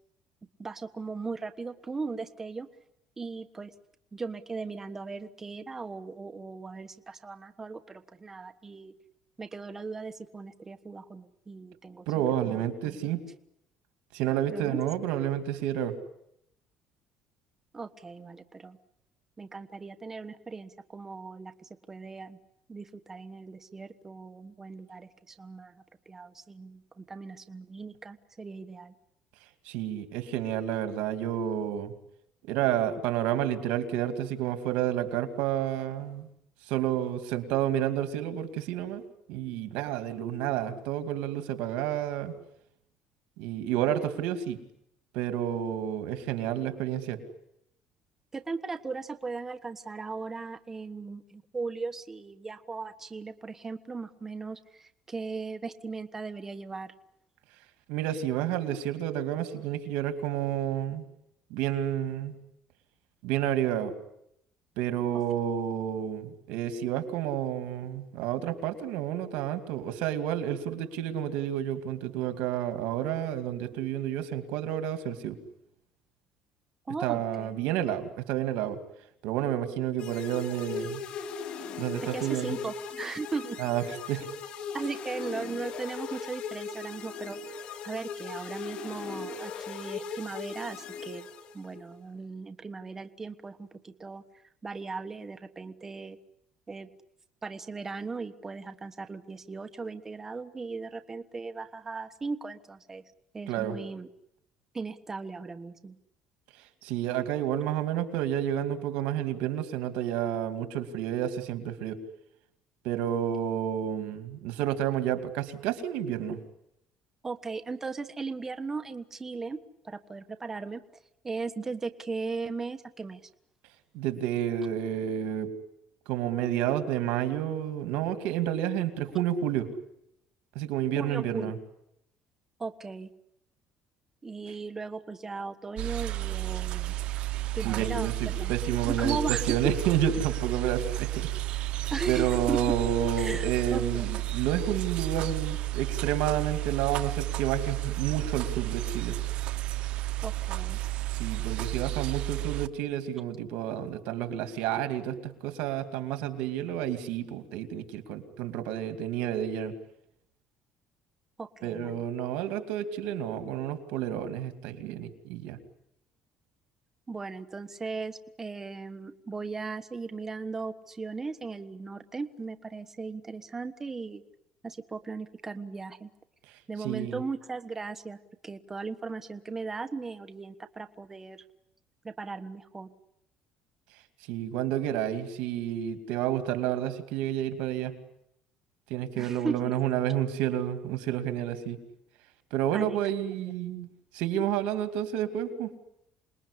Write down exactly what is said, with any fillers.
pasó como muy rápido, pum, un destello, y pues yo me quedé mirando a ver qué era o, o, o a ver si pasaba más o algo, pero pues nada, y me quedó la duda de si fue una estrella fugaz o no, y tengo... Probablemente sí. Si no la viste de nuevo, probablemente sí era. Ok, vale, pero me encantaría tener una experiencia como la que se puede disfrutar en el desierto o en lugares que son más apropiados sin contaminación lumínica, sería ideal. Sí, es genial, la verdad. Yo... Era panorama literal quedarte así como afuera de la carpa, solo sentado mirando al cielo porque sí nomás. Y nada de luz, nada. Todo con las luces apagadas. Y igual harto frío, sí. Pero es genial la experiencia. ¿Qué temperaturas se pueden alcanzar ahora en, en julio si viajo a Chile, por ejemplo? Más o menos, ¿qué vestimenta debería llevar? Mira, si vas al desierto de Atacama, sí tienes que llevar como bien, bien abrigado. Ok. Pero eh, si vas como a otras partes, no, no tanto. O sea, igual el sur de Chile, como te digo yo, ponte tú acá ahora, donde estoy viviendo yo, hacen cuatro grados Celsius. Oh, ok. Está bien helado, está bien helado. Pero bueno, me imagino que por allá donde, donde Aquí estás tú... hace cinco. Ah, Así que no, no tenemos mucha diferencia ahora mismo, pero a ver que ahora mismo aquí es primavera, así que bueno, en en primavera el tiempo es un poquito variable, de repente eh, parece verano y puedes alcanzar los dieciocho, veinte grados y de repente bajas a cinco, entonces es claro. muy inestable ahora mismo. Sí, acá igual más o menos, pero ya llegando un poco más el invierno se nota ya mucho el frío y hace siempre frío. Pero mm, nosotros estamos ya casi, casi en invierno. Ok, entonces el invierno en Chile, para poder prepararme, es desde qué mes a qué mes. Desde eh, como mediados de mayo, no, que en realidad es entre junio y julio, así como invierno, Junio, julio. invierno. Ok, y luego pues ya otoño y eh, Ya primavera yo o soy perdón. pésimo con las ¿Cómo va? estaciones, yo tampoco me las sé. Pero eh, no es un lugar extremadamente helado, a no ser que bajes mucho al sur de Chile. Ok. Sí, porque si bajas mucho al sur de Chile, así como tipo a donde están los glaciares y todas estas cosas, estas masas de hielo, ahí sí, pues ahí tenés que ir con, con ropa de, de nieve, de hielo. Ok, vale. Pero no, al resto de Chile no, con unos polerones estáis bien y, y ya. Bueno, entonces eh, voy a seguir mirando opciones en el norte, me parece interesante y así puedo planificar mi viaje. De momento, Sí, muchas gracias porque toda la información que me das me orienta para poder prepararme mejor. sí, cuando queráis, si te va a gustar la verdad, si es que llegué a ir para allá. Tienes que verlo por lo menos una vez, un cielo, un cielo genial así. Pero bueno, Vale, pues ahí seguimos hablando entonces después, pues.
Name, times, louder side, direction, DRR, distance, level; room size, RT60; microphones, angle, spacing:
voice 1, 0.6-2.7 3.2-3.7 4.1-8.9 9.4-13.0 14.5-14.8 17.7-18.8 19.4-22.4 22.7-28.9 48.3-56.9 58.1-58.3 76.9-77.6 82.0-83.6 84.7-87.4 87.8-91.3 91.5-94.2 94.6-96.2 96.7-96.9 97.4-103.0 103.3-104.1 104.7-106.0 117.2-119.6 119.8-120.8 121.2-123.3 131.0-131.5 132.6-133.1 134.2-136.9 137.5-138.5 138.8-139.6 141.9-142.7 143.2-144.1 150.2-150.8 161.4-162.0 167.1-174.2 174.6-176.1 176.7-178.2 178.4-181.4 182.0-182.9 189.1-189.8 192.7-193.0 193.4-193.5, right 4 dB, 20° right, 9 dB, 1.3 m, -37 dB
voice 2, 12.1-13.2 14.1-15.9 29.6-31.9 32.4-36.3 36.7-39.0 39.3-42.4 43.4-44.6 45.1-47.2 57.9-61.0 61.5-62.4 63.2-63.9 64.8-75.4 77.0-78.8 79.2-81.0 81.8-82.5 83.6-84.3 103.5-103.8 106.8-112.0 112.8-116.4 123.9-125.5 126.1-129.7 130.5-131.6 134.5-134.6 137.6-141.7 142.1-149.2 151.1-159.7 161.6-165.6 176.5-177.2 184.3-188.0 188.9-191.8 192.5-193.9 194.1-195.7, right 10 dB, 90° right, 9 dB, 2.4 m, -30 dB
sound 1, 80.0-91.8, left 5 dB, 55° left, 2.8 m, -39 dB
sound 2, 135.8-152.7, right 16 dB, 65° right, 1.0 m, -32 dB
28.0 x 20.5 x 10.0 m, 0.79 s
cardioid pair, 125°, 2 cm